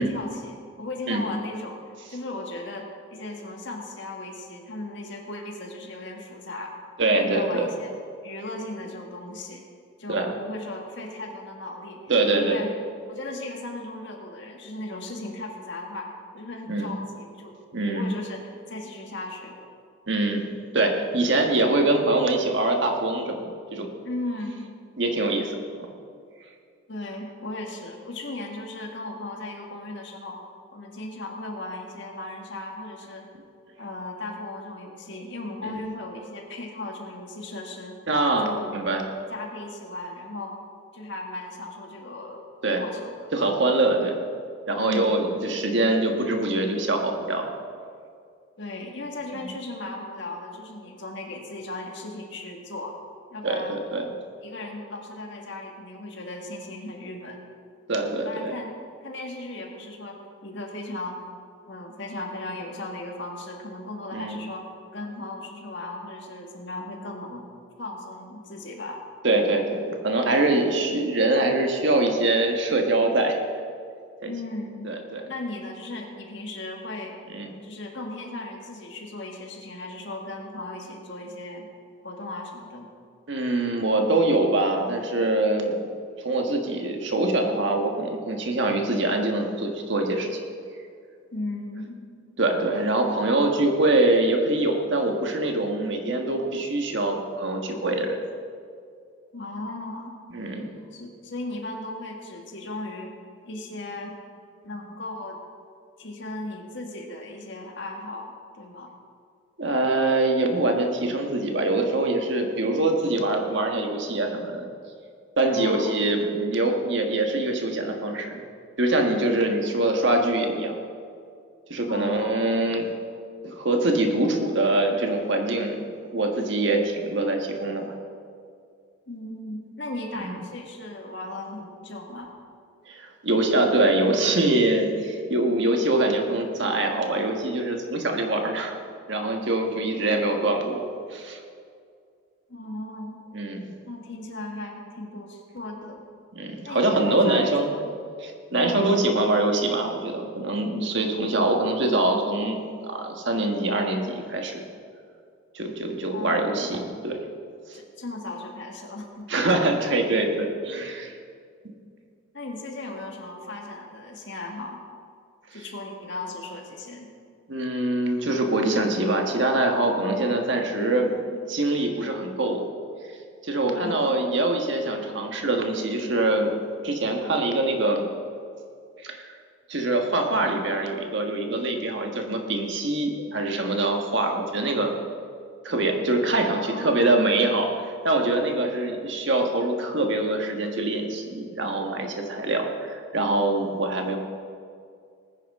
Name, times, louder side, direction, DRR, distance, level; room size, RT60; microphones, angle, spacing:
voice 1, 0.0-1.8 2.1-6.7 7.1-7.9 8.2-9.6 10.0-12.0 12.4-12.7 13.1-17.5 17.9-18.4 18.7-19.7 24.0-24.7 26.9-30.4 30.7-33.3 33.8-38.0 38.4-38.8 39.3-40.5 40.9-42.4 42.8-43.3 44.8-45.3 48.6-52.9 53.3-53.8 54.4-57.4 58.2-58.8 59.0-61.2 61.6-67.5 67.8-69.0 74.2-74.9 75.3-77.1 77.6-81.7 82.0-82.9 91.3-92.0 99.3-100.2 100.9-103.1 103.4-104.1 104.6-105.4 106.0-108.9 115.5-116.0 119.6-119.9 121.9-122.5 129.1-132.3 142.5-143.2 143.8-146.0 146.6-147.9 148.6-148.9 156.1-156.7 157.7-159.3 162.3-164.8 165.5-167.1 173.7-174.2 186.5-187.2, left 2 dB, 55° left, 1 dB, 1.7 m, -36 dB
voice 2, 7.0-7.7 10.1-10.3 12.1-12.6 16.7-16.9 17.7-18.1 20.1-20.4 20.7-23.9 25.0-25.9 35.6-35.8 38.1-39.0 42.6-42.8 43.3-44.2 44.7-47.5 49.3-49.5 53.4-54.0 57.9-58.5 64.1-64.4 69.2-73.4 74.2-74.3 74.8-75.2 77.3-77.5 83.3-85.9 86.2-90.4 92.4-98.2 100.3-100.7 109.6-114.7 115.4-118.4 118.8-120.8 121.7-122.8 123.4-125.8 126.1-127.9 130.2-130.4 132.9-138.7 139.1-140.8 141.1-141.4 143.3-143.7 146.3-147.7 148.2-154.6 155.5-157.3 157.7-157.8 159.3-161.2 167.5-172.7 173.4-176.5 176.8-178.1 179.0-179.3 179.7-184.9 185.6-194.2, right 2 dB, 60° right, 3 dB, 1.4 m, -24 dB
19.5 x 9.6 x 3.6 m, 2.3 s
head